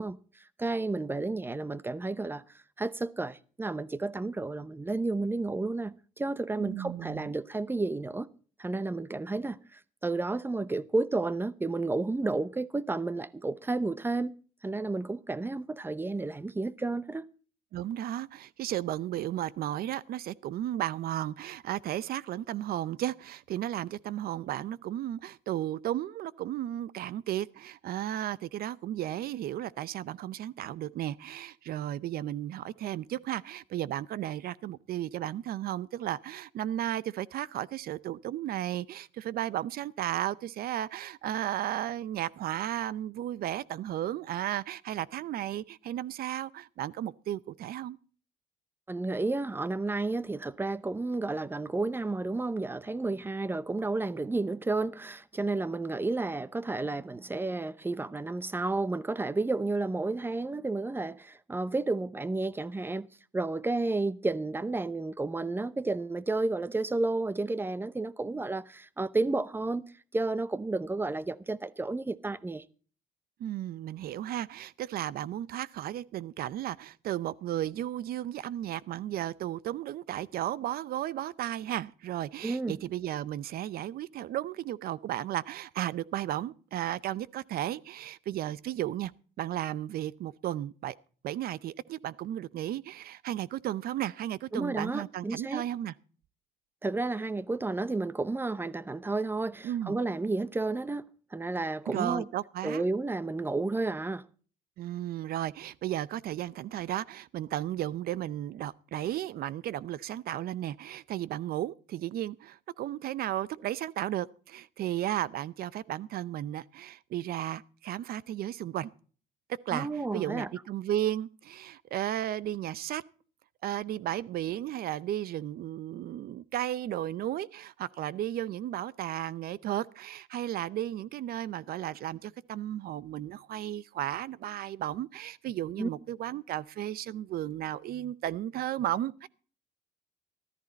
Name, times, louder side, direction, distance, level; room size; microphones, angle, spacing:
voice 1, 0.0-2.4 2.8-8.3 8.6-14.3 14.6-17.3 48.9-63.1 63.3-69.8 70.1-72.6 82.4-82.8 94.5-95.6 96.8-101.1 101.3-102.3 102.6-104.2 119.7-120.5 135.8-135.9, right 3 dB, 15° right, 0.7 m, -31 dB
voice 2, 6.6-7.3 17.7-48.0 73.4-89.1 89.4-91.0 91.2-95.9 99.6-100.0 101.9-102.8 104.8-118.9 119.7-123.0 123.6-139.3, right 12 dB, 60° right, 0.7 m, -34 dB
14.0 x 13.5 x 4.1 m
cardioid pair, 110°, 17 cm